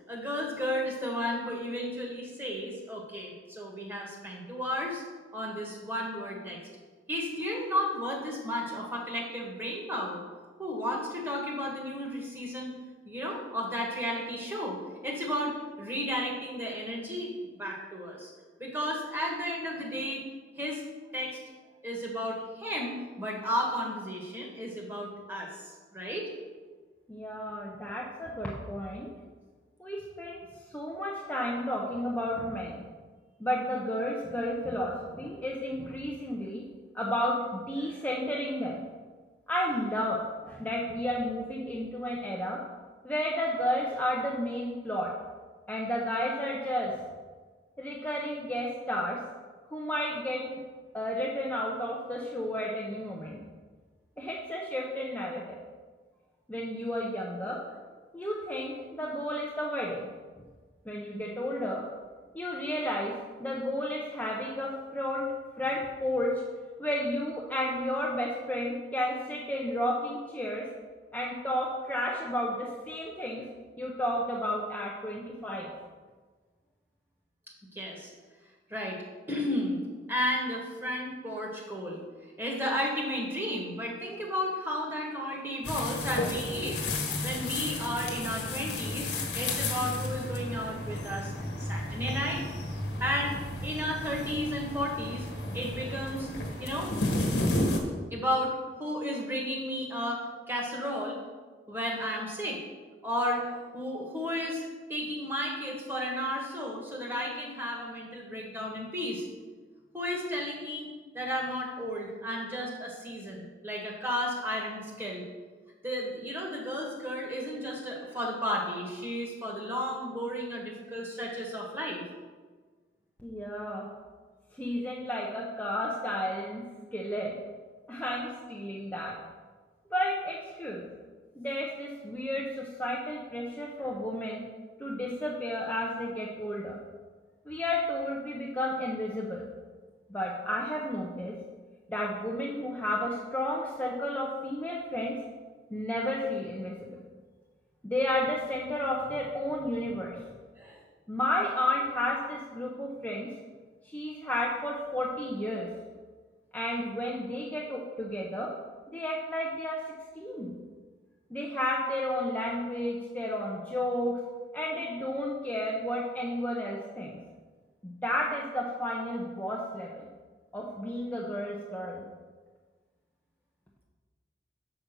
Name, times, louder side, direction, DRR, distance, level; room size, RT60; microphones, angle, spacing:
voice 1, 0.1-5.0 5.3-6.6 7.1-10.2 10.6-12.8 13.0-14.8 15.0-17.3 17.6-18.3 18.6-20.2 20.6-20.8 21.1-21.4 21.8-26.3 37.8-38.1 77.7-78.1 78.7-79.0 79.3-79.8 80.1-86.8 87.2-91.3 91.6-92.4 93.0-95.3 95.5-96.3 96.6-96.9 98.1-101.2 101.7-102.6 103.0-104.6 104.9-109.2 109.9-110.9 111.1-115.2 115.8-122.0 150.6-150.8, equal, 15° right, -2 dB, 1.4 m, -33 dB
voice 2, 27.1-29.1 29.8-30.4 30.7-32.8 33.4-36.6 36.9-38.9 39.5-40.2 40.4-42.6 43.0-45.1 45.7-46.9 47.8-49.2 49.7-50.6 50.9-53.4 54.2-55.6 56.5-57.6 58.1-60.1 60.8-61.8 62.3-63.1 63.4-65.3 65.6-66.3 66.8-70.6 71.1-73.4 73.8-75.7 123.2-123.9 124.6-126.6 126.9-127.3 127.9-129.2 129.9-130.9 131.4-134.4 134.8-136.8 137.5-139.5 140.1-141.4 141.9-145.1 145.7-147.0 147.8-150.2 151.1-153.3 153.9-155.7 156.5-158.5 158.9-159.8 160.1-160.6 161.3-164.1 164.5-167.2 167.8-170.1 170.5-172.1, left 1 dB, 10° left, -4 dB, 0.7 m, -32 dB
sound 1, 85.6-97.8, left 1 dB, 70° left, 1.2 m, -33 dB
6.1 x 5.1 x 6.7 m, 1.4 s
head